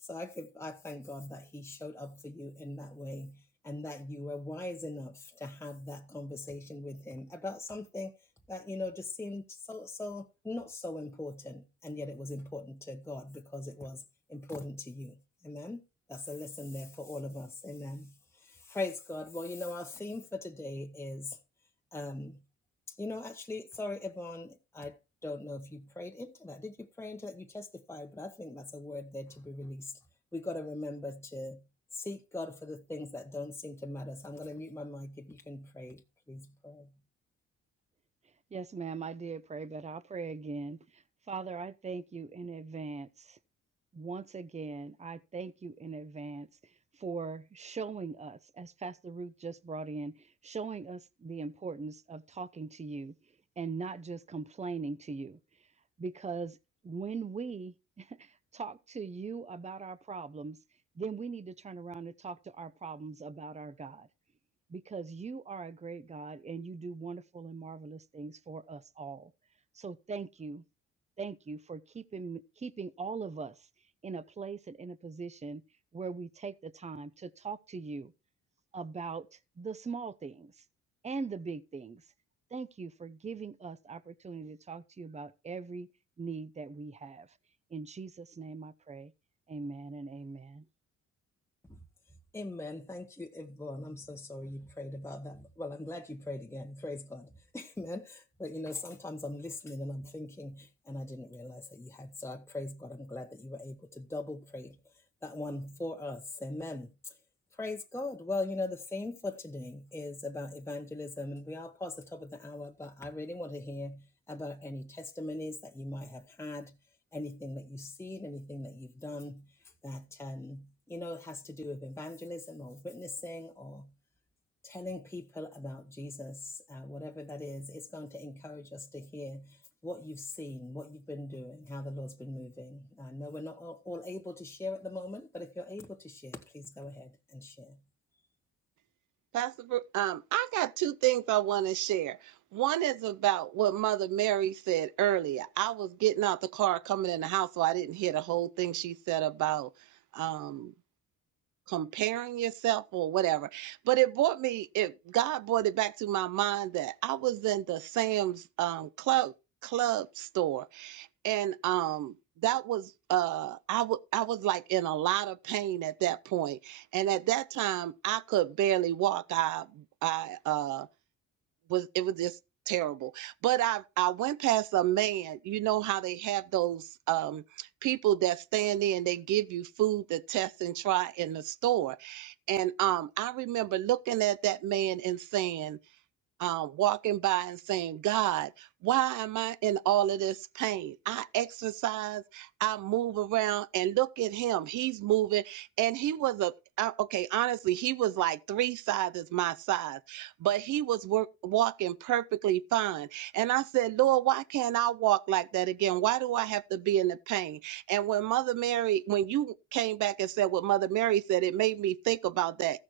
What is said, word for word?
So I could I thank God that He showed up for you in that way, and that you were wise enough to have that conversation with Him about something that, you know, just seemed so so not so important, and yet it was important to God because it was important to you. Amen. That's a lesson there for all of us. Amen. Praise God. Well, you know, our theme for today is, um, you know, actually, sorry, Yvonne, I don't know if you prayed into that. Did you pray into that? You testified, but I think that's a word there to be released. We got to remember to seek God for the things that don't seem to matter. So I'm going to mute my mic. If you can pray, please pray. Yes, ma'am, I did pray, but I'll pray again. Father, I thank you in advance. Once again, I thank you in advance for showing us, as Pastor Ruth just brought in, showing us the importance of talking to you and not just complaining to you. Because when we talk to you about our problems, then we need to turn around and talk to our problems about our God. Because you are a great God and you do wonderful and marvelous things for us all. So thank you. Thank you for keeping keeping all of us in a place and in a position where we take the time to talk to you about the small things and the big things. Thank you for giving us the opportunity to talk to you about every need that we have. In Jesus' name I pray. Amen and amen. Amen. Thank you, Yvonne. I'm so sorry you prayed about that. Well, I'm glad you prayed again. Praise God. Amen. But, you know, sometimes I'm listening and I'm thinking, and I didn't realize that you had. So I praise God. I'm glad that you were able to double pray that one for us. Amen. Praise God. Well, you know, the theme for today is about evangelism, and we are past the top of the hour, but I really want to hear about any testimonies that you might have had, anything that you've seen, anything that you've done that, um, you know, has to do with evangelism or witnessing or telling people about Jesus, uh, whatever that is. It's going to encourage us to hear what you've seen, what you've been doing, how the Lord's been moving. I know we're not all, all able to share at the moment, but if you're able to share, please go ahead and share. Pastor, Bru- um, I got two things I want to share. One is about what Mother Mary said earlier. I was getting out the car, coming in the house, so I didn't hear the whole thing she said about um, comparing yourself or whatever. But it brought me, it God brought it back to my mind that I was in the Sam's um, Club Club store. And um, that was, uh, I, w- I was like in a lot of pain at that point. And at that time, I could barely walk. I, I uh, was, it was just terrible. But I, I went past a man. You know how they have those um, people that stand there and they give you food to test and try in the store. And um, I remember looking at that man and saying, Um, walking by and saying, God, why am I in all of this pain? I exercise, I move around, and look at him. He's moving. And he was a, uh, okay, honestly, he was like three sizes my size, but he was work, walking perfectly fine. And I said, Lord, why can't I walk like that again? Why do I have to be in the pain? And when Mother Mary, when you came back and said what Mother Mary said, it made me think about that.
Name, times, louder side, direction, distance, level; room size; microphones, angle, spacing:
voice 1, 0.1-8.1 8.5-14.0 14.3-15.2 15.4-15.8 16.1-21.4 21.9-22.4 22.9-25.0 25.2-30.0 30.3-31.6 31.9-36.0 36.3-36.9 92.3-104.8 105.2-107.1 107.6-116.7 117.1-119.5 119.8-123.9 124.6-137.8, left 2 dB, 10° left, 1.2 m, -41 dB
voice 2, 38.5-43.4 43.9-46.5 46.9-53.1 53.6-55.4 56.0-56.6 56.8-60.6 61.0-64.1 64.7-69.3 69.7-70.6 71.2-73.5 74.0-75.6 75.9-78.1 78.7-80.5 81.0-82.0 82.5-85.9 86.2-87.3 87.7-89.1 89.5-90.6, right 4 dB, 20° right, 0.7 m, -41 dB
voice 3, 139.3-149.7 150.1-150.7 151.7-159.3 159.6-162.1 162.4-170.9 171.7-172.4 172.7-185.8 186.4-212.8, right 14 dB, 75° right, 0.7 m, -29 dB
14.5 x 6.4 x 4.4 m
cardioid pair, 90°, 30 cm